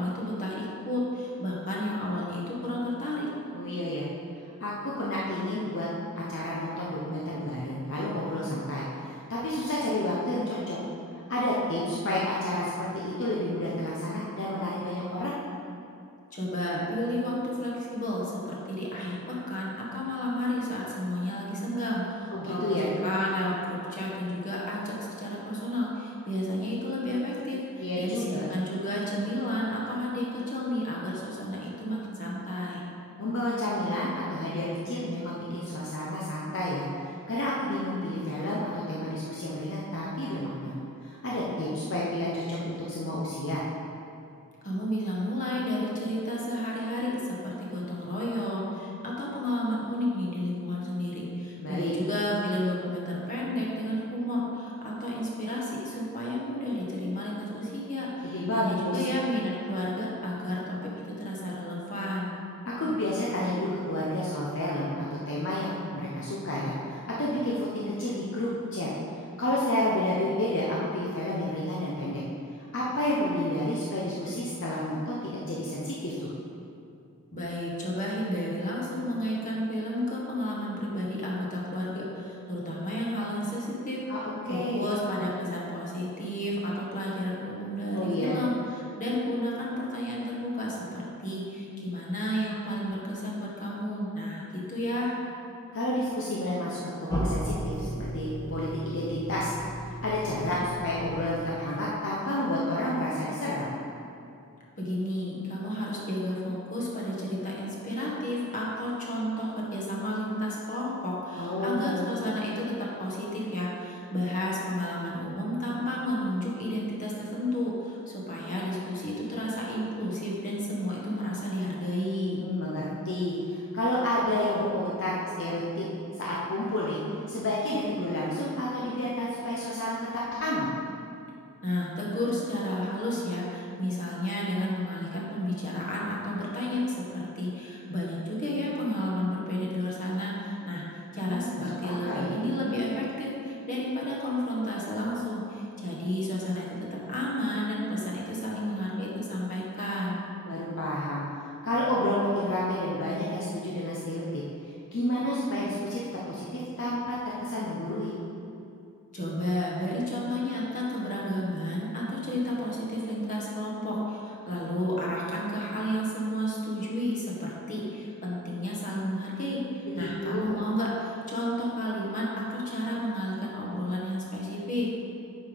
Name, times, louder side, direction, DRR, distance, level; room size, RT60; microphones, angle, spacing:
voice 1, 0.0-3.3 16.3-32.8 44.6-60.8 61.2-62.3 77.3-84.0 84.5-95.1 104.8-122.4 131.6-140.8 141.1-150.2 159.1-174.9, left 1 dB, 35° left, -4 dB, 1.7 m, -31 dB
voice 2, 3.5-4.1 4.6-5.9 6.2-10.8 11.3-15.4 22.3-22.9 27.8-28.5 33.2-40.7 41.0-43.6 51.6-51.9 58.2-59.0 62.6-68.9 69.4-72.2 72.7-76.3 84.1-84.9 87.9-88.4 95.7-96.8 97.2-99.5 100.0-103.7 111.4-112.1 122.4-125.9 126.2-127.0 127.3-130.7 141.2-142.3 150.4-154.4 154.9-156.0 156.3-158.1 169.9-170.6, left 1 dB, 60° left, -5 dB, 1.0 m, -30 dB
sound 1, 97.1-101.9, equal, 15° left, 1.4 m, -34 dB
8.9 x 5.5 x 5.2 m, 2.5 s
head